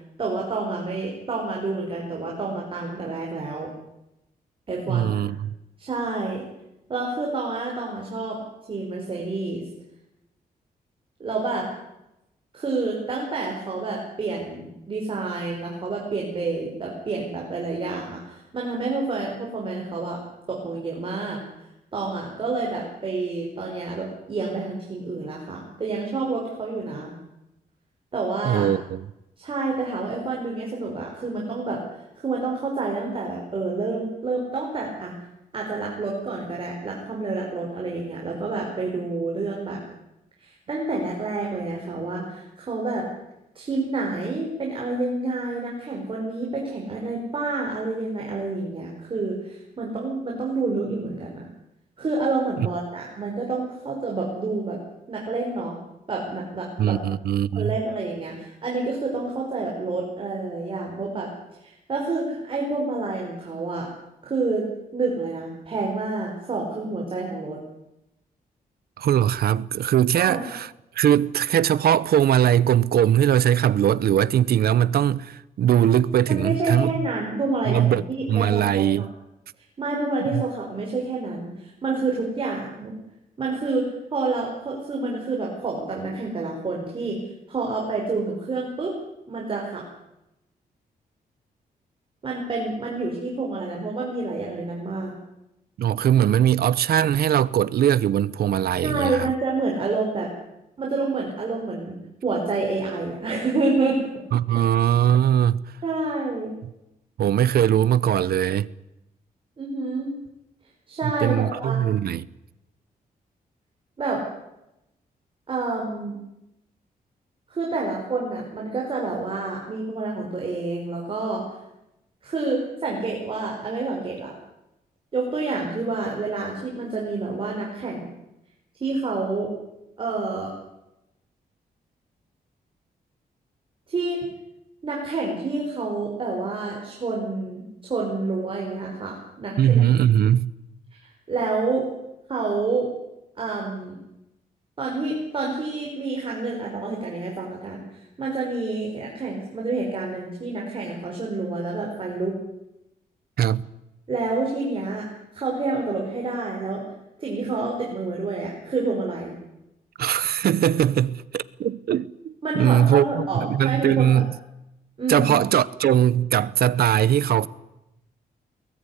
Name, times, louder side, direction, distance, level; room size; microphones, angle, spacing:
voice 1, 0.2-3.7 4.7-5.1 5.8-6.5 6.9-8.4 8.7-9.6 11.2-11.7 12.5-20.2 20.5-21.4 21.9-27.1 28.1-28.7 29.4-31.8 32.2-35.2 35.5-39.8 40.4-43.0 43.5-51.4 52.0-54.8 55.1-55.8 56.1-57.0 57.5-61.3 61.6-63.9 64.2-64.7 64.9-67.6 70.1-70.4 76.3-79.1 79.8-82.9 83.4-87.2 87.5-88.9 89.3-89.8 92.2-95.1 98.8-100.3 100.8-101.9 102.2-104.0 105.8-106.5 109.6-110.1 110.9-111.8 114.0-114.2 115.5-116.2 117.5-121.5 122.2-124.3 125.1-128.0 128.8-129.5 130.0-130.5 133.9-134.2 134.8-139.8 141.3-141.8 142.3-142.9 143.4-143.9 144.8-152.3 154.1-155.1 155.3-156.8 157.2-159.3 162.4-164.2 165.0-165.3, right 3 dB, 35° right, 5.1 m, -28 dB
voice 2, 4.9-5.5 28.4-29.0 52.6-52.7 56.8-57.7 69.0-77.1 77.7-79.1 80.3-80.4 95.8-99.3 104.3-105.6 107.2-108.7 111.0-112.3 139.6-140.5 153.4-153.7 160.0-164.3 165.1-167.5, right 10 dB, 80° right, 0.9 m, -20 dB
23.0 x 19.0 x 9.8 m
wide cardioid pair, 175°, 16 cm